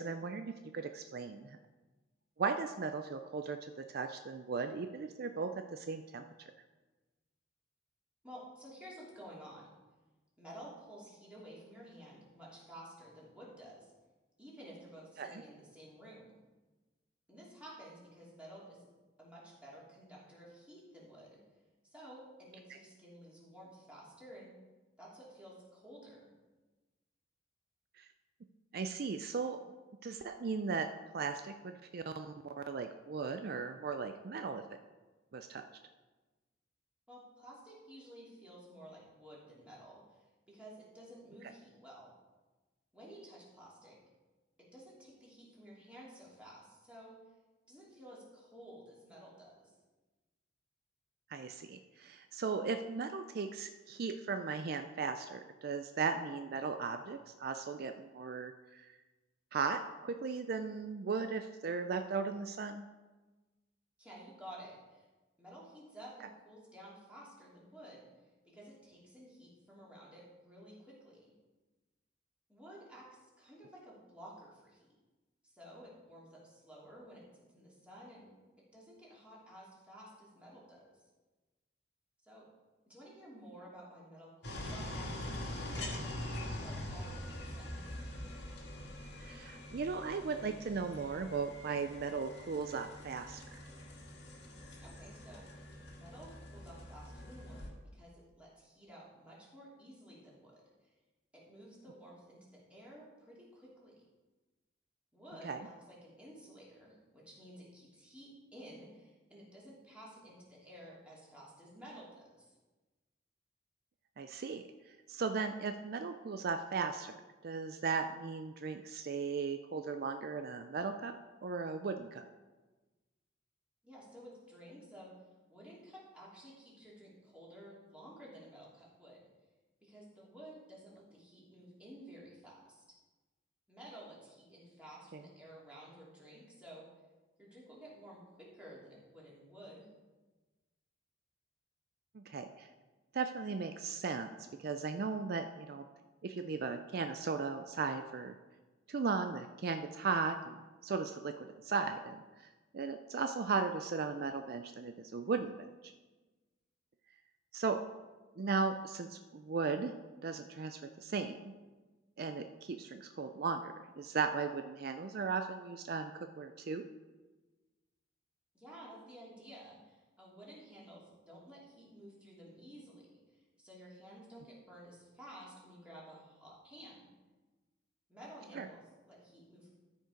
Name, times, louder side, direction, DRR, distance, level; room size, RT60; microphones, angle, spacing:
voice 1, 0.0-1.6 2.4-6.2 15.2-15.4 28.0-28.1 28.7-29.6 30.0-30.9 31.1-32.3 32.6-34.6 35.3-35.6 51.3-59.0 59.5-62.8 89.2-93.6 105.4-105.7 114.2-121.1 121.4-122.2 135.1-135.2 142.1-142.7 143.1-144.3 144.6-145.8 146.2-148.4 148.9-152.2 152.7-155.9 157.5-157.8 158.4-159.9 160.2-161.5 162.2-166.1 166.4-166.9 178.5-178.7, right 5 dB, 55° right, 8 dB, 0.4 m, -37 dB
voice 2, 8.2-9.7 10.4-13.9 14.4-16.3 17.3-18.9 19.2-21.4 21.8-24.5 25.0-26.3 37.1-40.0 40.5-42.1 42.9-44.0 44.6-47.2 47.7-49.7 64.0-65.0 65.4-68.1 68.4-71.3 72.5-75.0 75.4-78.3 78.7-81.0 82.2-82.5 82.9-88.0 94.8-95.4 95.9-100.9 101.3-103.9 105.1-112.5 123.8-125.1 125.5-129.3 129.8-132.8 133.7-136.9 137.4-139.9 168.5-173.1 173.6-177.1 178.1-179.7, right 1 dB, 5° right, -6 dB, 2.9 m, -53 dB
sound 1, 84.4-97.7, left 1 dB, 65° left, 2.0 m, -44 dB
13.0 x 5.2 x 5.1 m, 1.2 s
head